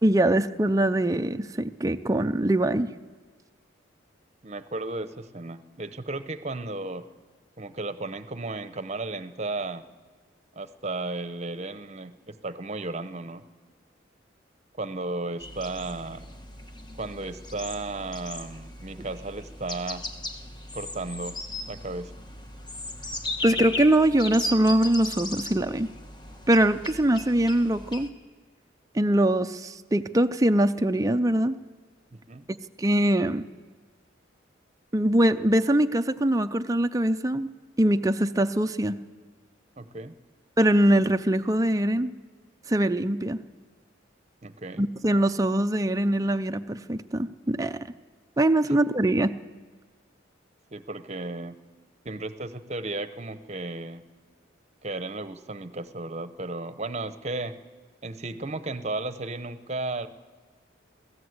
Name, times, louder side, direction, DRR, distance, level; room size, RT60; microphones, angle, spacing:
voice 1, 0.0-2.9 23.4-25.9 26.5-28.1 28.9-31.6 32.8-33.5 34.9-37.5 37.8-39.0 40.6-42.1 42.7-43.4 44.8-47.8 48.4-49.3, right 1 dB, 20° right, 8 dB, 0.5 m, -23 dB
voice 2, 4.4-7.1 7.6-9.8 10.5-13.4 14.8-16.3 16.9-20.0 20.7-21.4 21.7-22.1 32.1-32.4 39.8-40.1 44.4-44.9 48.6-48.7 50.7-51.6 52.0-54.0 54.8-57.6 58.0-60.1, right 2 dB, 35° right, 11 dB, 0.9 m, -34 dB
sound 1, 15.4-28.1, left 2 dB, 25° left, 1.3 m, -37 dB
22.0 x 15.5 x 8.1 m, 1.5 s
head